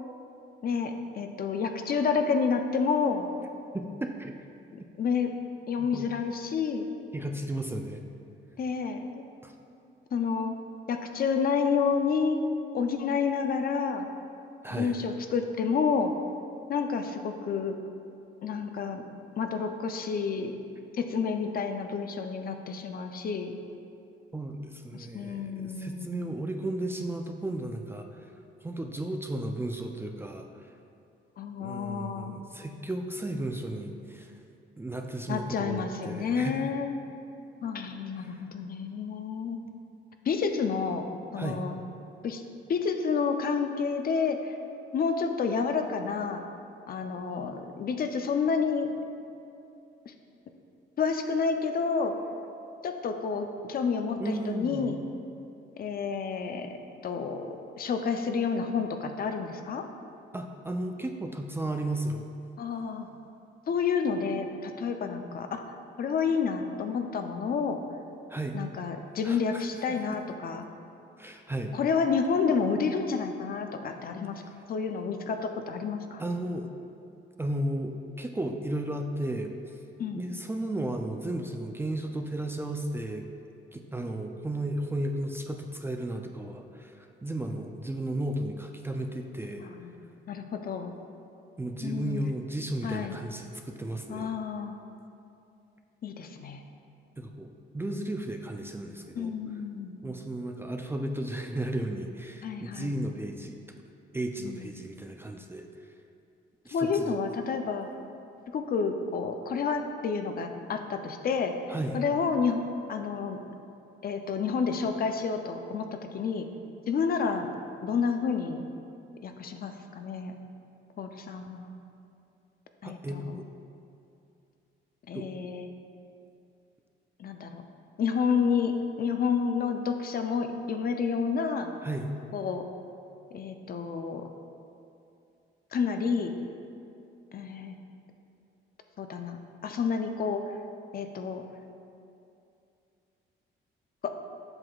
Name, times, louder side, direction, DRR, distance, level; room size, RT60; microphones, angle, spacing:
voice 1, 0.6-3.3 5.0-5.3 5.7-6.9 8.6-9.2 10.1-10.5 10.9-12.4 12.7-14.1 14.7-16.1 16.7-17.8 18.4-19.0 19.4-20.5 20.9-23.6 24.9-26.2 31.4-32.4 35.3-36.9 37.6-39.6 40.3-41.1 41.3-41.7 42.2-42.4 42.7-44.6 44.9-46.4 46.9-48.9 50.1-50.2 51.0-52.1 52.8-55.0 55.8-56.7 57.0-59.8 62.6-63.1 63.7-65.6 66.0-67.8 68.5-70.7 71.7-74.4 74.7-76.2 80.0-80.2 89.6-90.9 91.8-92.2 92.8-93.2 94.1-94.8 96.0-96.6 99.2-100.1 102.4-103.0 104.4-104.7 106.7-107.9 108.5-112.6 112.9-113.4 114.0-116.5 116.9-117.5 117.8-118.6 119.2-120.4 121.0-121.7 122.8-123.4 125.1-125.7 127.2-127.6 128.0-131.7 132.3-132.6 133.3-134.3 135.7-136.5 137.3-137.8 139.0-140.4 140.9-141.4 144.0-144.1, left 5 dB, 50° left, 6 dB, 0.5 m, -29 dB
voice 2, 3.7-4.3 5.8-6.1 7.1-8.0 9.4-9.5 14.6-15.0 24.3-28.2 28.6-30.5 31.6-34.3 34.8-36.6 38.2-38.4 41.4-41.7 54.2-55.0 60.3-62.3 68.3-68.6 69.2-69.6 70.1-70.2 71.2-71.8 76.2-76.7 77.4-79.5 80.1-83.3 83.7-89.7 91.6-94.3 97.2-99.3 100.0-103.6 104.1-105.7 106.7-107.1 111.7-112.0 122.8-123.5 125.1-125.3 131.8-132.1, right 1 dB, 10° right, 3 dB, 0.4 m, -34 dB
7.8 x 5.7 x 2.3 m, 2.6 s
cardioid pair, 90°, 20 cm